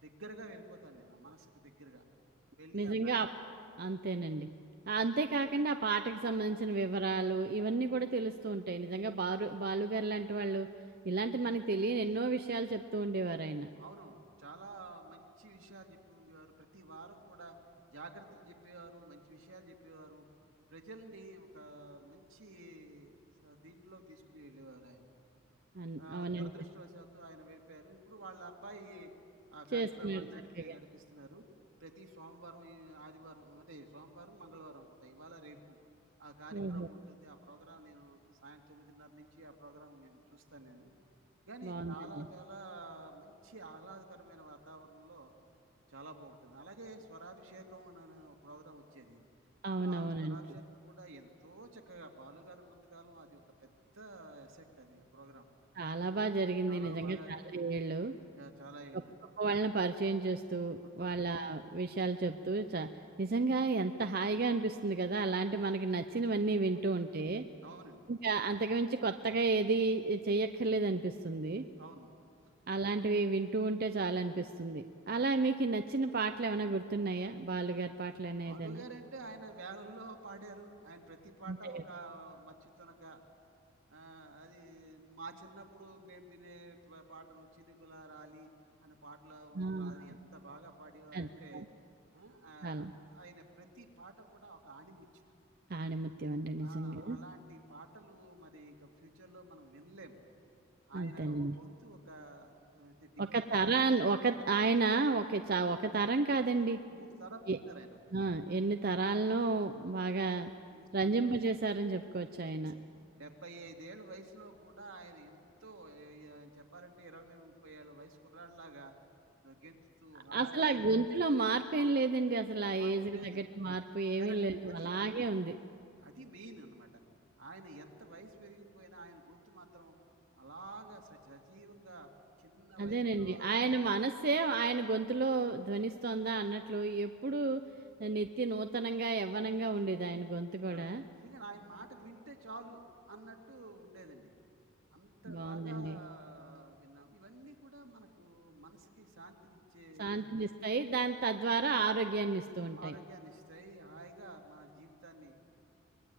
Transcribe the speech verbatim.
దగ్గరగా వెళ్ళిపోతాను నేను, మనసుకు దగ్గరగా నిజంగా అంతేనండి. అంతేకాకుండా ఆ పాటకు సంబంధించిన వివరాలు ఇవన్నీ కూడా తెలుస్తూ ఉంటాయి. నిజంగా బాలు బాలుగారు లాంటి వాళ్ళు ఇలాంటి మనకు తెలియని ఎన్నో విషయాలు చెప్తూ ఉండేవారు ఆయన. అవును, చాలా మంచి విషయాలు చెప్తూ ఉండేవారు. ప్రతి వారం కూడా జాగ్రత్తలు చెప్పేవారు, మంచి విషయాలు చెప్పేవారు. ప్రజల్ని ఒక మంచి దీంట్లో తీసుకుని వెళ్ళేవారు ఆయన. దురదృష్టవశాత్తు ఆయన వెళ్ళిపోయారు. ఇప్పుడు వాళ్ళ అబ్బాయి నడిపిస్తున్నారు. ప్రతి సోమవారం ఆదివారం అంటే సోమవారం మంగళవారం ఇవాళ రేపు ఆ కార్యక్రమం ఉంటుంది. ఆ ప్రోగ్రాం నేను సాయంత్రం తొమ్మిదిన్నర నుంచి ఆ ప్రోగ్రాం నేను చూస్తాను నేను. కానీ చాలా చాలా మంచి ఆహ్లాదకరమైన వాతావరణంలో చాలా బాగుంటుంది. అలాగే స్వరాభిషేకం అనే ప్రోగ్రాం వచ్చేది. స్వరాభిషేకం కూడా ఎంతో చక్కగా బాలుగారు ఉన్నంతకాలం అది ఒక పెద్ద ఎసెట్. అది ప్రోగ్రాం చాలా బాగా జరిగింది నిజంగా. చాలా ఏళ్ళు చాలా వాళ్ళని పరిచయం చేస్తూ వాళ్ళ విషయాలు చెప్తూ నిజంగా ఎంత హాయిగా అనిపిస్తుంది కదా. అలాంటి మనకి నచ్చినవన్నీ వింటూ ఉంటే ఇంకా అంతకుమించి కొత్తగా ఏది చెయ్యక్కర్లేదు అనిపిస్తుంది. అలాంటివి వింటూ ఉంటే చాలా అనిపిస్తుంది. అలా మీకు నచ్చిన పాటలు ఏమైనా గుర్తున్నాయా? బాలుగారి పాటలు అనేది అంటే ఆయన వేళల్లో పాడారు. ఆయన ప్రతి పాట ఒక మచ్చుతనగా అది మా చిన్నప్పుడు మేము వినే పాటలు చినుకుల రాలి అనే పాటలు ఎంత బాగా పాడేవారు అంటే ఆయన ప్రతి పాట కూడా ఒక ఆణిముత్యం ఆణిముత్యం అంటే నిజంగా అలాంటి పాటలు మరి ఇక ఫ్యూచర్లో మనం వినలేము. ఒక ఒక తరం ఒక ఆయన ఒక ఒక తరం కాదండి, ఎన్ని తరాలను బాగా రంజింపజేశారని చెప్పుకోవచ్చు. ఆయన డెబ్బై ఐదేళ్ళ వయసులో కూడా ఆయన ఎంతో చెప్పాలంటే ఇరవై ముప్పై ఏళ్ళ వయసు కుర్రాళ్ళలాగా గెంతుతూ అసలు ఆ గొంతులో మార్పు ఏం లేదండి. అసలు ఆ ఏజ్కి తగ్గట్టు మార్పు ఏమీ లేదు, అలాగే ఉంది. అది మెయిన్ అనమాట. ఆయన ఎంత వయసు పెరిగిపోయినా ఆయన గొంతు మాత్రం అలాగా సజీవంగా చిన్న. అదేనండి, ఆయన మనస్సే ఆయన గొంతులో ధ్వనిస్తోందా అన్నట్లు ఎప్పుడు నిత్య నూతనంగా యవ్వనంగా ఉండేది ఆయన గొంతు కూడా. ఆయన మాట వింటే చాలు అన్నట్టు ఉండేదండి. అంత బాగుందండి. ఇవన్నీ కూడా మనకు మనసుకి శాంతినిచ్చే శాంతిని ఇస్తాయి. దాని తద్వారా ఆరోగ్యాన్ని ఇస్తూ ఉంటాయి. ఆరోగ్యాన్ని ఇస్తాయి. హాయిగా మన జీవితాన్ని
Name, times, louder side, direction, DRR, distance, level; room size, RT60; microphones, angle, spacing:
voice 1, 0.0-2.0 2.6-3.2 13.7-17.6 17.9-20.3 20.7-25.1 26.0-29.1 29.5-31.5 31.8-35.8 36.2-40.9 41.5-45.3 45.9-49.2 49.8-55.5 56.7-57.4 58.4-59.2 61.0-61.1 67.6-68.0 71.8-72.1 78.4-83.2 83.9-88.5 88.8-91.7 92.1-95.1 96.6-100.2 100.9-103.5 106.9-107.4 107.7-108.0 110.7-111.1 112.5-112.8 113.2-118.9 119.4-120.8 122.8-123.4 124.2-124.9 126.0-127.0 127.4-130.0 130.4-132.1 132.4-133.6 140.6-144.3 144.9-150.3 152.7-155.4, right 2 dB, 80° right, 3 dB, 2.4 m, -51 dB
voice 2, 2.7-3.3 3.8-4.5 4.9-10.7 11.0-13.7 25.8-26.5 29.7-30.2 30.6-30.7 36.5-36.9 41.6-42.2 49.6-50.4 55.8-58.2 59.4-62.9 63.2-67.5 68.1-71.7 72.7-78.8 81.5-81.8 89.6-90.0 91.1-91.3 91.5-91.6 92.6-92.9 95.7-97.2 100.9-101.6 103.2-106.8 107.5-107.6 108.1-110.5 110.9-112.7 120.3-125.6 132.8-137.6 138.0-141.0 145.3-146.0 150.0-152.9, right 3 dB, 50° right, 8 dB, 0.6 m, -32 dB
24.5 x 21.5 x 8.6 m, 2.4 s
head